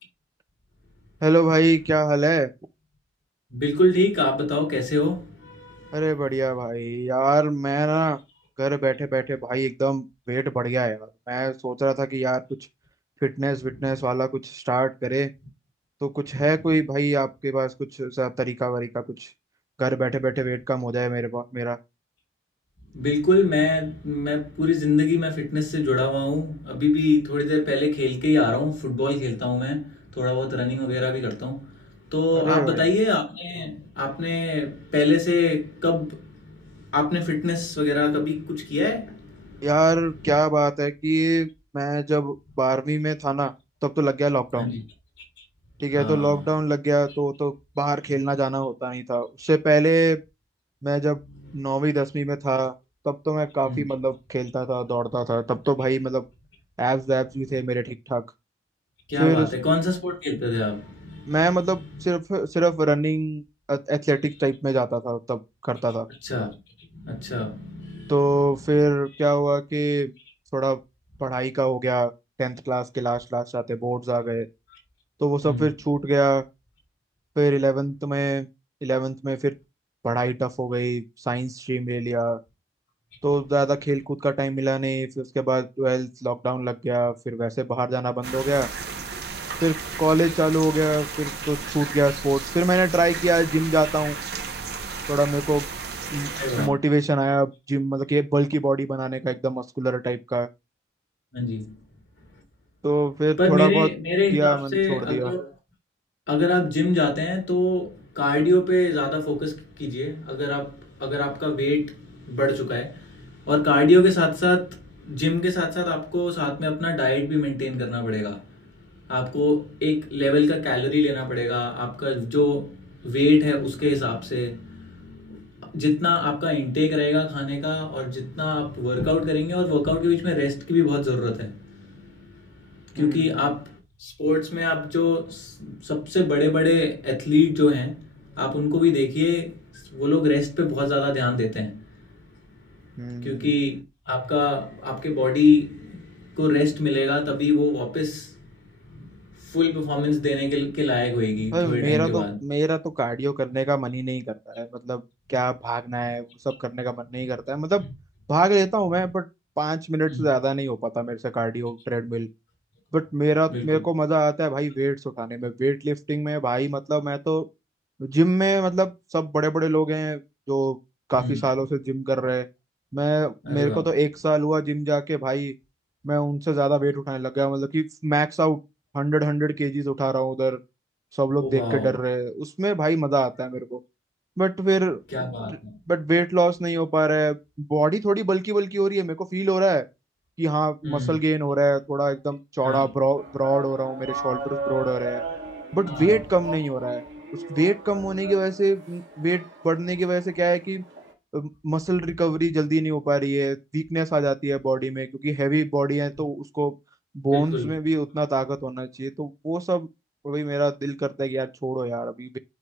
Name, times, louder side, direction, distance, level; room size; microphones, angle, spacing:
voice 1, 1.2-2.5 5.9-8.2 8.6-12.4 13.2-15.3 16.0-19.3 19.8-21.8 32.4-32.8 39.6-43.5 43.8-44.7 45.8-50.2 50.8-51.2 51.5-52.7 53.0-56.2 56.8-58.2 59.2-59.5 61.3-63.4 63.7-66.1 68.1-70.1 70.5-70.8 71.2-72.1 72.4-74.5 75.2-76.4 77.4-78.5 78.8-79.5 80.0-82.4 83.2-88.7 89.6-94.2 95.1-95.7 96.1-100.5 102.8-103.9 104.3-105.3 133.0-133.6 143.0-143.5 151.5-155.0 155.3-157.8 158.3-159.3 159.6-162.3 162.9-167.5 168.0-170.2 170.5-170.8 171.1-172.5 172.9-175.5 176.0-178.6 178.9-180.6 181.1-183.8 184.4-185.0 185.5-185.6 185.9-189.9 190.4-195.2 195.7-197.0 197.3-200.8 201.3-206.7 207.1-209.9 210.2-212.4, right 2 dB, 20° right, 0.4 m, -24 dB
voice 2, 3.5-6.0 22.9-31.7 32.1-36.6 36.9-39.7 44.6-44.8 45.9-46.4 53.6-53.8 59.1-61.3 66.2-66.5 67.0-68.1 75.4-75.6 96.3-96.7 101.3-101.7 103.4-105.5 106.3-118.4 119.1-132.1 132.9-133.7 134.0-141.8 143.2-148.3 148.9-149.1 149.4-152.4 160.1-160.2 163.5-163.8 171.2-171.4 173.4-173.8 181.4-181.9 185.1-185.5 190.8-191.1 192.6-192.9 195.9-196.1 207.3-207.7, left 2 dB, 85° left, 2.8 m, -23 dB
sound 1, 88.2-96.7, right 5 dB, 60° right, 0.9 m, -33 dB
sound 2, 193.2-201.1, right 4 dB, 80° right, 1.8 m, -34 dB
10.5 x 4.5 x 2.4 m
head